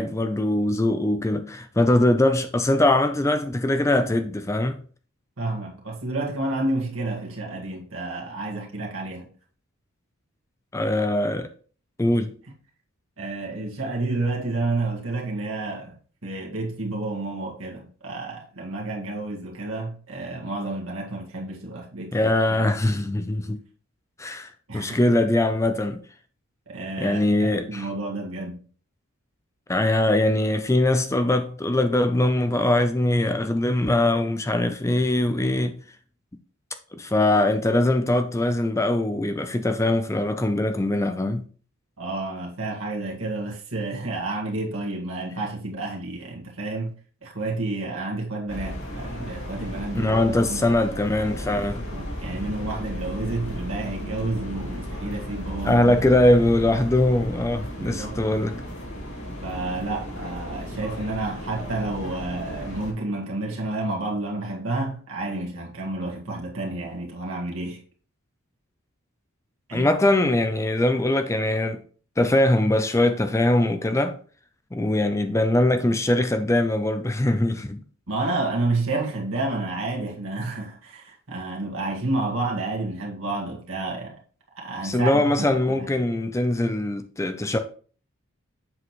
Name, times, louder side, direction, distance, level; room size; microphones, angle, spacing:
voice 1, 0.0-4.8 10.7-11.5 12.0-12.3 22.1-23.6 24.2-26.0 27.0-27.9 29.7-35.8 36.9-41.4 49.9-51.9 55.6-58.6 69.7-71.8 72.2-74.2 74.7-77.8 84.8-87.6, left 1 dB, 15° left, 0.4 m, -22 dB
voice 2, 5.4-9.3 13.2-15.9 16.2-22.7 24.7-25.0 26.7-28.6 42.0-46.9 47.2-50.2 50.5-50.8 51.9-56.0 57.8-58.2 59.4-67.8 69.7-69.9 78.1-84.2 84.6-85.9, right 2 dB, 65° right, 1.9 m, -30 dB
sound 1, 48.5-62.9, equal, 60° left, 2.8 m, -35 dB
7.7 x 6.1 x 3.1 m
head